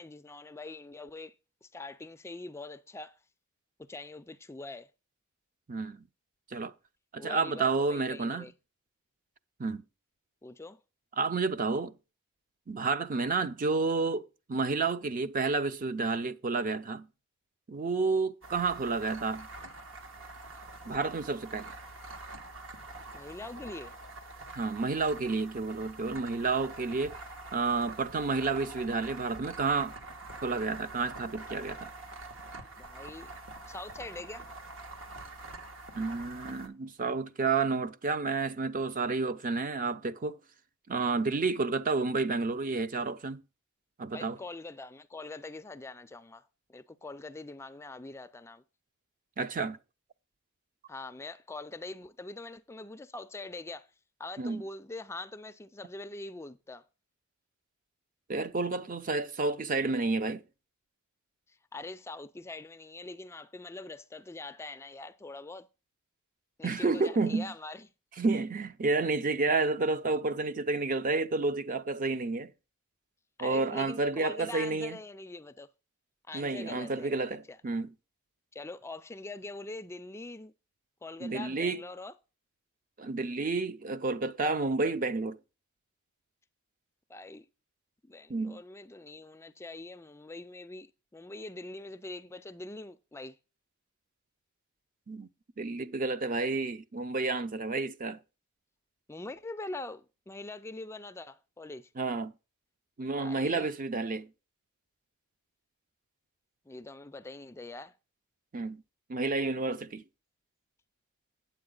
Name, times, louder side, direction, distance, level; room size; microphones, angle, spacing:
voice 1, 0.0-1.4 1.6-3.2 3.9-4.9 7.2-8.5 10.4-10.8 23.1-23.9 32.8-33.3 33.7-34.5 44.1-48.6 50.9-53.9 54.2-56.9 61.5-65.7 66.6-67.9 73.4-75.7 76.2-77.6 78.5-80.5 81.0-82.1 87.1-87.5 88.0-93.4 99.1-101.9 103.1-103.7 106.7-107.9, left 2 dB, 10° left, 0.4 m, -43 dB
voice 2, 5.7-6.0 6.5-6.7 7.1-8.5 9.6-9.8 11.2-11.9 12.7-17.1 17.7-19.5 20.9-21.7 24.5-27.2 27.5-30.0 30.4-31.9 35.9-40.4 40.9-43.4 44.0-44.4 49.4-49.8 54.4-54.6 58.3-60.4 66.6-67.5 68.2-72.5 73.4-75.0 76.3-77.9 81.2-81.8 83.0-85.4 88.3-88.6 95.1-95.3 95.6-98.2 102.0-102.3 103.0-104.3 108.5-108.8 109.1-110.0, right 3 dB, 40° right, 0.6 m, -30 dB
sound 1, 18.4-36.7, right 2 dB, 65° right, 1.6 m, -46 dB
8.7 x 7.9 x 3.8 m
head